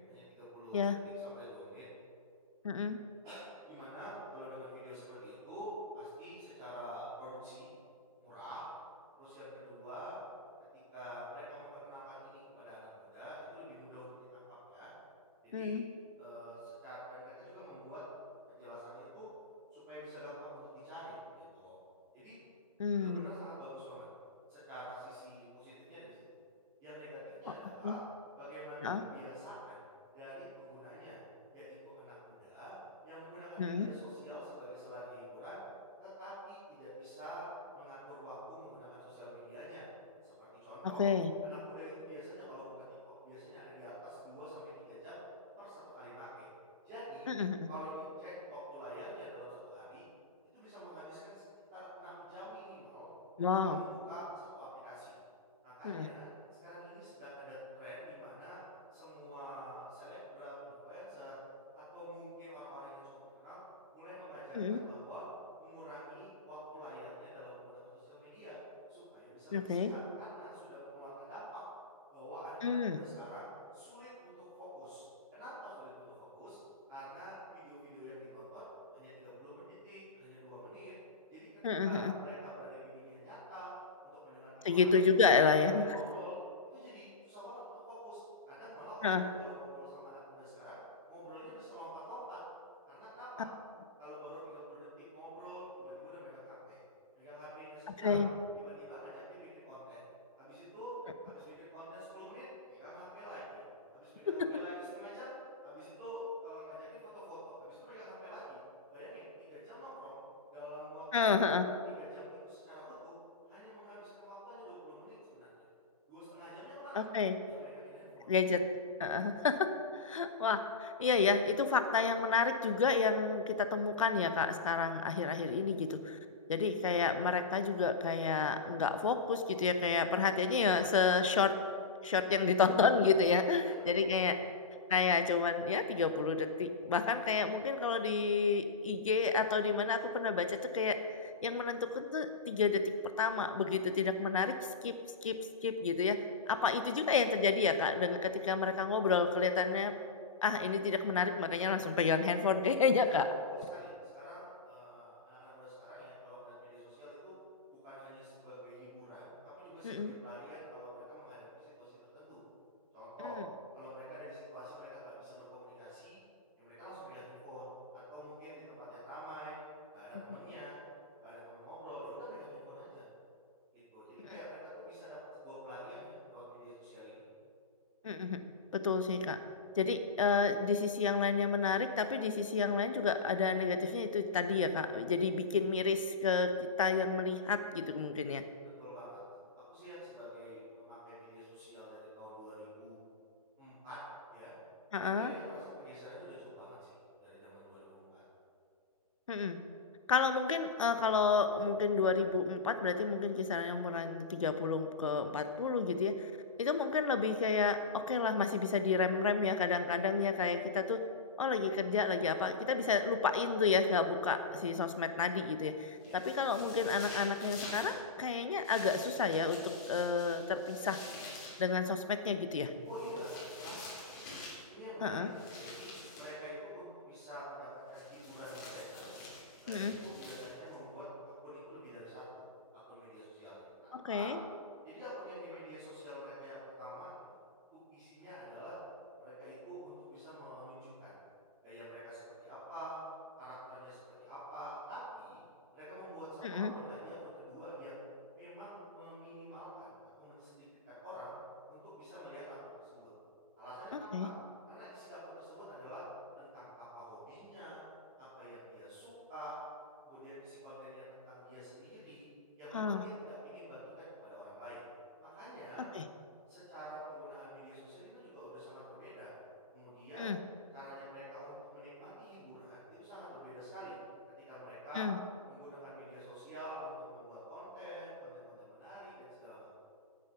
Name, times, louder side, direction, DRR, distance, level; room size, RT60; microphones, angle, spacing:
voice 1, 0.1-0.8 1.2-1.8 3.2-7.7 8.2-8.6 9.1-10.2 10.9-14.4 14.7-14.9 15.4-15.8 16.2-18.0 18.5-19.3 19.7-21.8 22.1-22.4 22.9-24.0 24.5-26.2 26.8-28.0 28.4-29.8 30.1-31.2 31.5-32.7 33.0-35.6 36.0-37.4 37.7-39.8 40.2-41.0 41.4-42.7 43.2-45.2 45.6-46.5 46.8-47.3 47.7-50.0 50.5-51.4 51.7-53.1 53.6-55.1 55.6-56.3 56.6-58.6 58.9-61.4 61.7-63.0 63.3-63.6 63.9-65.2 65.6-68.6 68.9-71.6 72.1-73.5 73.7-75.0 75.3-76.6 76.9-78.6 78.9-80.9 81.3-81.5 81.8-83.7 84.2-84.9 85.5-86.3 86.7-87.6 87.9-88.2 88.5-90.8 91.1-92.4 92.8-93.5 94.0-96.8 97.1-98.2 98.5-100.0 100.4-100.9 101.2-103.6 103.9-105.3 105.6-108.6 108.9-110.2 110.5-111.4 111.9-113.1 113.5-115.6 116.1-117.0 117.4-118.3 133.5-134.5 146.4-146.6 153.0-153.2 153.5-157.3 157.8-162.4 162.9-163.4 163.7-166.2 166.6-169.6 169.9-170.8 171.2-173.0 173.9-177.2 188.8-193.0 193.6-194.0 194.3-194.5 195.1-198.2 216.0-216.2 222.8-224.2 224.7-229.1 229.6-231.0 231.4-232.4 232.9-234.3 234.8-237.1 237.9-238.7 239.2-241.2 241.6-243.0 243.4-245.4 245.7-248.0 248.3-250.5 250.9-251.3 251.7-253.1 253.6-254.3 254.7-256.0 256.3-257.8 258.2-259.5 260.0-262.3 262.6-264.8 265.2-265.9 266.5-269.3 269.7-270.4 270.7-273.9 274.5-275.1 275.5-279.7, equal, 15° right, -13 dB, 3.1 m, -48 dB
voice 2, 2.6-3.0 15.5-15.8 22.8-23.3 27.8-28.0 28.8-29.0 33.6-33.9 41.0-41.3 47.3-47.7 53.4-53.8 55.8-56.1 64.5-64.8 69.5-69.9 72.6-73.0 81.6-82.1 84.6-85.9 89.0-89.2 98.0-98.3 111.1-111.7 116.9-117.4 118.3-118.6 119.0-126.2 126.5-131.5 132.0-134.4 134.9-142.8 143.2-144.9 145.2-146.2 146.5-149.9 150.4-153.2 159.8-160.1 178.0-179.4 179.8-186.5 186.8-188.4 194.9-195.3 199.3-199.6 200.1-206.3 206.6-211.0 211.4-221.0 221.6-222.7 225.0-225.3 229.7-229.9 233.9-234.4 246.4-246.7 254.1-254.3 262.7-263.0 265.9-266.0 270.2-270.4 275.0-275.2, left 5 dB, 55° left, 9 dB, 1.0 m, -30 dB
sound 1, 216.0-218.0 218.6-221.6 222.9-224.7 225.3-226.4 227.9-230.7, left 2 dB, 25° left, 3.1 m, -48 dB
10.5 x 8.8 x 5.8 m, 2.4 s
hypercardioid pair, 160°, 19 cm